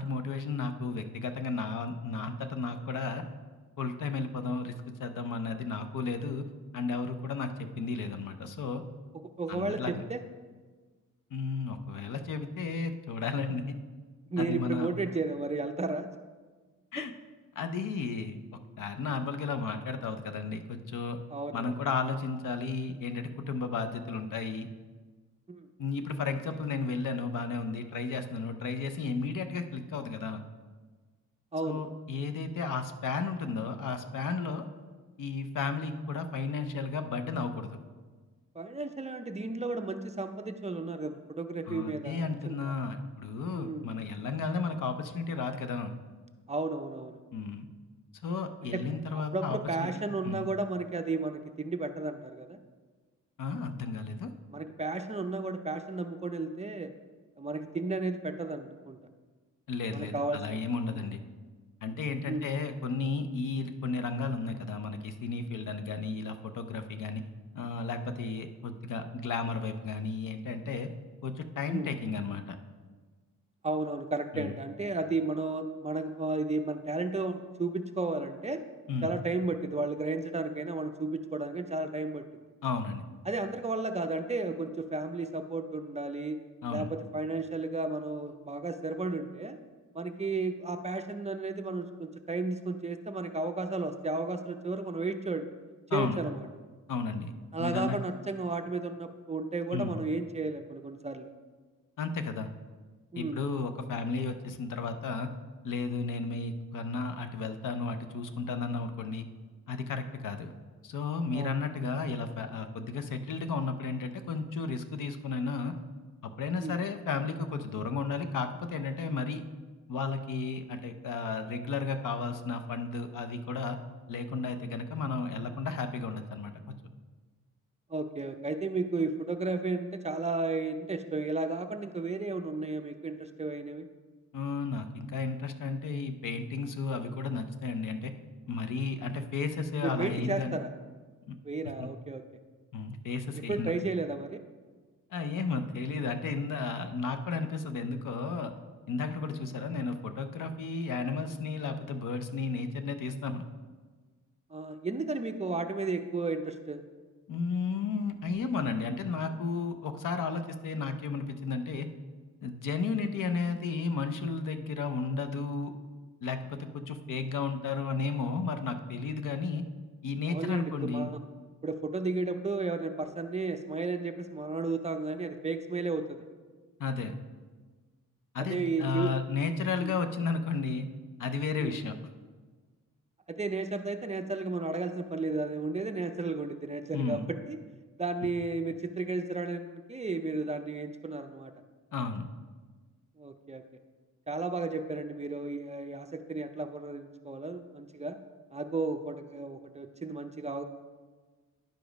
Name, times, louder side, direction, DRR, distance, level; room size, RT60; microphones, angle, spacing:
voice 1, 0.0-3.2 3.8-4.7 5.0-6.5 6.7-8.8 9.5-10.0 11.3-13.8 14.4-14.9 16.9-17.1 17.6-18.4 18.8-21.2 21.5-24.7 25.8-30.4 31.6-34.6 35.2-37.8 41.7-46.0 47.3-47.7 48.2-49.9 50.2-50.5 53.4-54.3 59.7-61.2 61.8-67.2 67.5-70.9 71.2-72.6 74.3-74.5 78.9-79.1 82.6-83.0 86.6-86.9 95.9-96.2 96.9-97.3 97.6-98.0 99.7-100.0 102.0-102.5 103.1-105.3 105.6-109.3 109.7-110.5 110.8-115.7 116.2-119.4 119.9-123.8 124.1-126.8 134.3-138.1 138.5-140.6 141.3-141.4 142.7-143.9 145.1-148.5 148.9-153.4 157.3-161.9 162.4-165.7 166.2-169.6 170.0-171.1 176.8-177.1 178.3-180.9 181.2-181.9 186.9-187.2 191.9-192.3, left 4 dB, 80° left, 9 dB, 0.7 m, -33 dB
voice 2, 9.4-10.2 14.3-16.1 17.0-17.1 21.3-21.8 25.5-25.7 31.5-31.8 38.5-42.7 43.6-43.9 46.5-47.2 48.7-48.8 49.1-52.6 54.5-56.9 57.4-59.0 59.9-60.6 60.9-61.1 62.3-62.5 71.7-71.9 73.6-78.6 79.0-82.2 83.3-86.4 86.7-89.6 89.9-95.5 95.9-96.5 97.5-101.3 103.1-103.4 111.3-111.6 116.6-116.7 127.9-133.9 139.8-140.7 141.4-142.2 143.5-144.4 154.5-156.8 170.3-171.2 171.6-176.2 178.4-179.1 179.8-180.0 181.6-181.8 183.3-187.6 188.0-191.5 193.2-193.6 194.3-198.2 198.5-200.6, right 3 dB, 20° right, 8 dB, 0.5 m, -33 dB
10.5 x 5.0 x 5.1 m, 1.4 s
wide cardioid pair, 120°, 31 cm